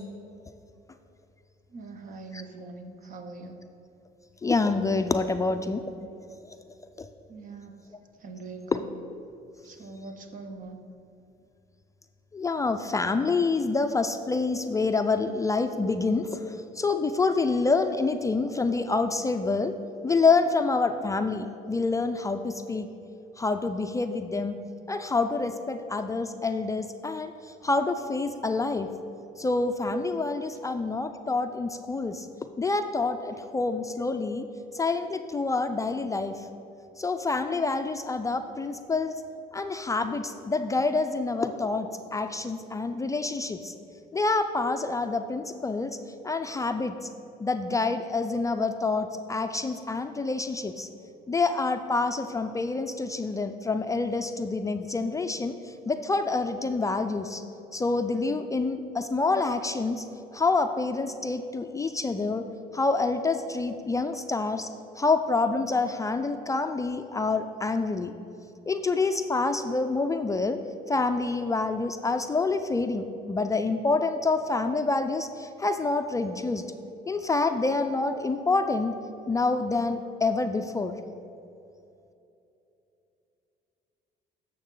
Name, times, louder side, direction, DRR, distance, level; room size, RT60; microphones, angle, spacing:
voice 1, 1.7-3.6 7.3-7.7 8.2-8.9 9.6-10.8, right 3 dB, 50° right, 6 dB, 1.0 m, -42 dB
voice 2, 4.4-5.8 7.0-7.1 8.7-8.8 12.3-19.7 20.0-22.9 23.4-24.6 24.9-27.3 27.6-28.9 29.4-32.3 32.6-34.5 34.7-36.3 37.0-39.1 39.5-43.7 44.1-46.0 46.2-47.1 47.4-50.9 51.3-55.5 55.9-57.4 57.7-60.0 60.3-62.5 62.7-64.7 65.0-68.1 68.7-70.6 70.9-76.7 77.1-79.0 79.3-81.0, left 3 dB, 20° left, 7 dB, 0.4 m, -27 dB
11.5 x 7.1 x 3.8 m, 2.8 s
cardioid pair, 110°, 17 cm